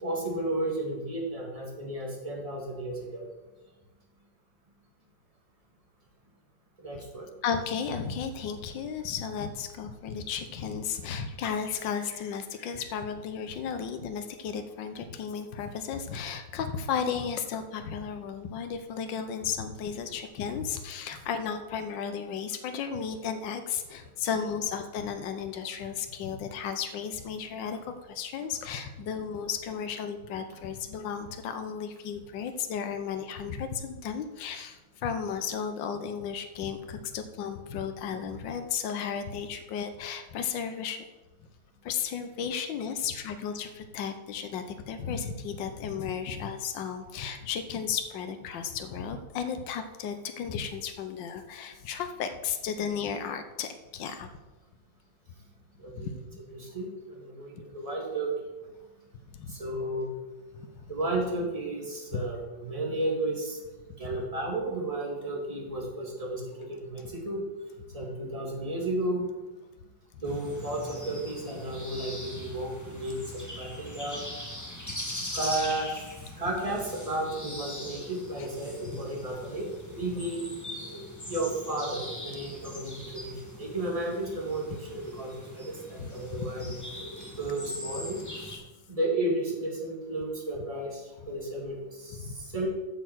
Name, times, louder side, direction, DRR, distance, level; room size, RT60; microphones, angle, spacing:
voice 1, 0.0-3.3 6.8-7.3 55.8-56.1 56.5-58.3 59.5-60.1 60.9-63.6 64.0-67.4 67.9-69.3 70.2-74.3 75.3-76.0 76.4-80.5 81.3-86.7 87.2-88.2 88.9-92.7, right 2 dB, 20° right, -2 dB, 2.5 m, -33 dB
voice 2, 7.4-41.1 41.8-54.3 56.0-56.1 59.3-59.5 60.5-60.7 62.1-62.2 78.9-79.0 86.0-86.7 92.2-92.3, left 7 dB, 85° left, 8 dB, 1.5 m, -34 dB
sound 1, 70.2-88.6, left 1 dB, 10° left, 1.7 m, -41 dB
9.0 x 6.5 x 7.5 m, 1.2 s
omnidirectional pair, 2.0 m